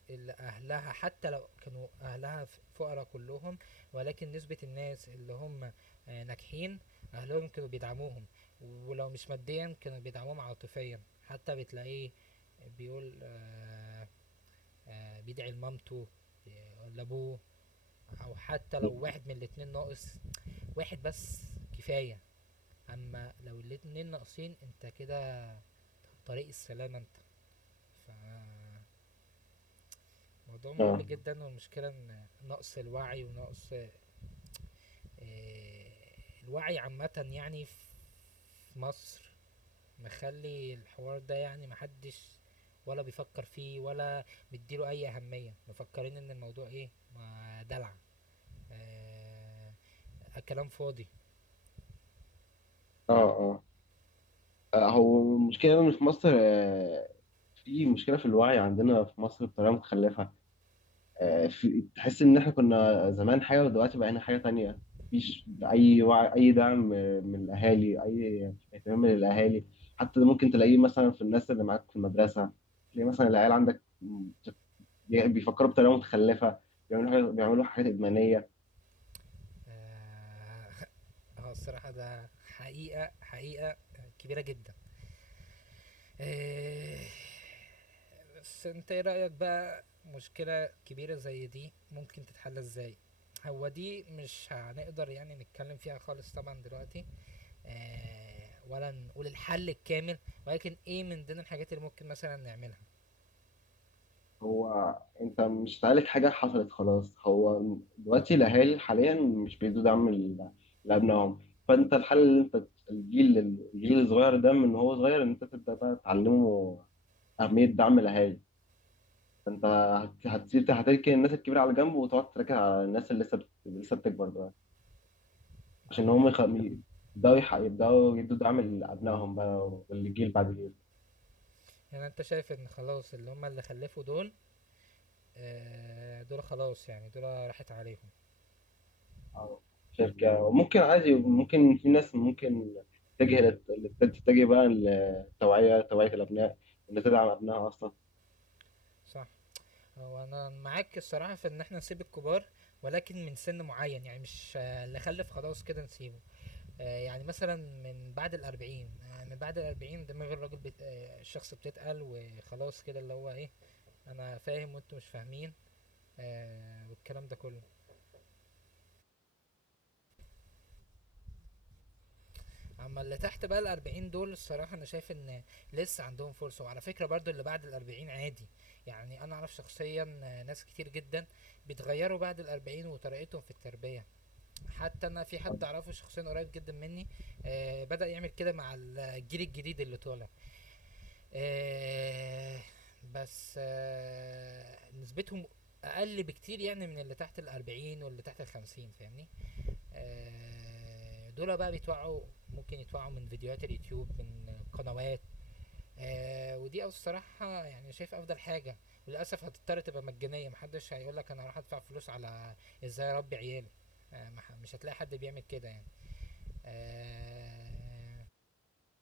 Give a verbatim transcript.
اللي اهلها حتى لو كانوا اهلها فقراء كلهم، ولكن نسبة الناس اللي هم ناجحين اهلهم كانوا بيدعموهم، ولو مش ماديا كانوا بيدعموهم عاطفيا. حتى بتلاقيه بيقول آآ آآ بيدعي لمامته لابوه، او حتى لو واحد من الاتنين ناقص واحد بس كفاية. اما لو الاتنين ناقصين انت كده طريق السلامة انت. ف موضوع مهم جدا، والمشكلة ان نقص الوعي ونقص الوعي عامة يعني في مصر مخلي الحوار ده يعني محدش ولا بيفكر فيه ولا مديله اي اهمية، مفكرين ان الموضوع ايه ما دلع آه كلام فاضي. اه اه هو المشكلة ان في مصر آه، في مشكلة في الوعي عندنا في مصر بطريقة متخلفة. آه، في تحس ان احنا كنا زمان حاجة ودلوقتي بقينا حاجة تانية. مفيش اي وعي، اي دعم آه، من الاهالي، اي اهتمام من الاهالي. حتى ده ممكن تلاقيه مثلا في الناس اللي معاك في المدرسة. تلاقي مثلا العيال عندك م- بي- بيفكروا بطريقة متخلفة، بيعملوا حاجة بيعملوا حاجات إدمانية. آه، هو الصراحة ده حقيقة حقيقة كبيرة جدا. آه، بس انت ايه رأيك بقى مشكلة كبيرة زي دي ممكن تتحل ازاي؟ هو دي مش هنقدر يعني نتكلم فيها خالص طبعا دلوقتي، آه، ولا نقول الحل الكامل، ولكن ايه من ضمن الحاجات اللي ممكن مثلا نعملها؟ هو انت مش هتعالج حاجة حصلت خلاص. هو دلوقتي الأهالي حاليا مش بيدوا دعم ل- لأبنائهم. فانت الحل اللي انت الجيل الجيل الصغير ده من هو صغير ان انت تبدأ بقى تعلمه أهمية دعم الأهالي. فانت هت- هتسيب هتركن الناس الكبيرة على جنب وتقعد تركز على الناس اللي لسه بت- لسه بتكبر دلوقتي، عشان هم يخ- يبدأوا يح- يبدأوا يدوا دعم لأبنائهم بقى والجيل بعد جيل. يعني انت شايف ان خلاص اللي هم اللي خلفوا دول آه، دول خلاص يعني دول راحت عليهم؟ أو شركة. وممكن عادي، ممكن في ناس ممكن تتجه للت- تتجه بقى للتوعية توعية الأبناء، إن تدعم أبنائها أصلا. صح. هو انا معاك الصراحة في ان احنا نسيب الكبار، ولكن من سن معين، يعني مش آه، اللي خلف خلاص كده نسيبه. آه، يعني مثلا من بعد الأربعين، آه، من بعد الأربعين دماغ الراجل بت... آه، الشخص بتتقل وخلاص كده، اللي هو ايه، انا فاهم وانتوا مش فاهمين، آه، والكلام ده كله. اما اللي تحت بقى الأربعين دول الصراحة انا شايف ان لسه عندهم فرصة. وعلى فكرة برضو اللي بعد الأربعين عادي، يعني انا اعرف شخصيا آه، ناس كتير جدا بيتغيروا بعد الأربعين وطريقتهم في التربية. حتى انا في حد اعرفه شخصيا قريب جدا مني آه بدأ يعمل كده مع الجيل الجديد اللي طالع. آه بس آه نسبتهم اقل بكتير يعني من اللي تحت الأربعين واللي تحت الخمسين، فاهمني؟ آه دول بقى بيتوعوا، ممكن يتوعوا من فيديوهات اليوتيوب، من قنوات. آه ودي الصراحة يعني شايف افضل حاجة. وللأسف هتضطر تبقى مجانية، محدش هيقولك انا هروح ادفع فلوس على ازاي اربي عيالي. آه مح- مش هتلاقي حد بيعمل كده يعني. آه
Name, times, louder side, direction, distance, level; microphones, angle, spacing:
voice 1, 0.1-2.5 2.8-5.7 6.1-6.8 7.1-8.3 8.6-11.0 11.3-12.1 12.6-14.1 14.9-16.1 16.5-17.4 18.1-22.2 22.9-25.6 26.3-27.1 28.1-28.8 30.5-33.9 35.2-35.9 36.4-37.7 38.7-39.2 40.0-42.3 42.9-45.5 45.8-46.9 47.1-48.0 48.7-49.7 50.3-51.1 64.9-65.1 79.7-80.9 81.4-84.6 86.2-87.8 88.1-92.9 93.4-97.1 97.6-100.2 100.5-102.7 126.0-126.3 127.8-128.0 131.9-134.3 135.4-138.0 149.1-149.3 150.0-152.5 152.8-163.5 164.1-165.5 166.2-167.6 172.8-178.5 178.9-183.4 183.7-184.0 184.6-187.1 187.4-190.3 190.5-190.7 191.3-195.5 195.8-205.2 206.0-208.7 209.1-212.5 212.8-213.7 214.1-215.8 216.6-218.2, right 2 dB, 35° right, 7.4 m, -41 dB
voice 2, 53.1-53.6 54.7-57.1 57.7-60.3 61.2-64.8 65.1-68.5 68.9-69.6 70.0-72.5 72.9-74.3 75.1-76.6 76.9-78.5 104.4-110.5 110.8-111.4 111.7-116.8 117.4-118.4 119.5-124.5 125.9-126.8 127.2-130.7 139.3-139.6 140.0-142.8 143.2-146.5 146.9-147.9 185.5-185.6, left 2 dB, 30° left, 0.8 m, -26 dB
head